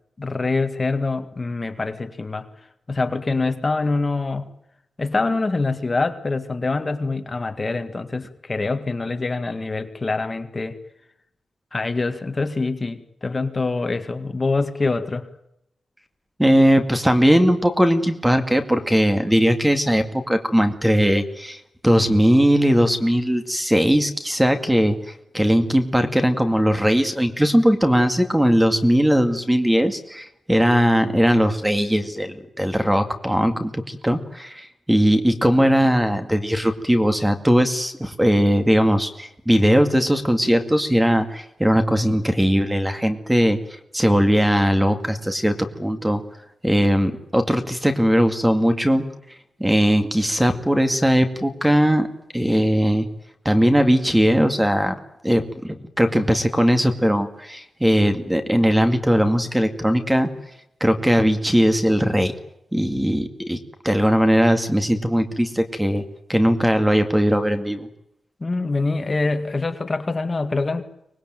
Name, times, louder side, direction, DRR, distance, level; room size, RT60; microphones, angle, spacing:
voice 1, 0.2-2.5 2.9-4.5 5.0-10.8 11.7-15.3 68.4-70.9, left 3 dB, 30° left, 8 dB, 2.0 m, -25 dB
voice 2, 16.4-25.0 25.3-43.6 43.9-46.2 46.6-49.0 49.6-52.1 52.3-53.1 53.4-55.0 55.2-60.3 60.8-62.3 62.7-63.6 63.8-66.0 66.3-67.9, equal, 5° right, 7 dB, 2.2 m, -19 dB
25.0 x 20.0 x 9.2 m, 0.80 s
wide cardioid pair, 125°, 0 cm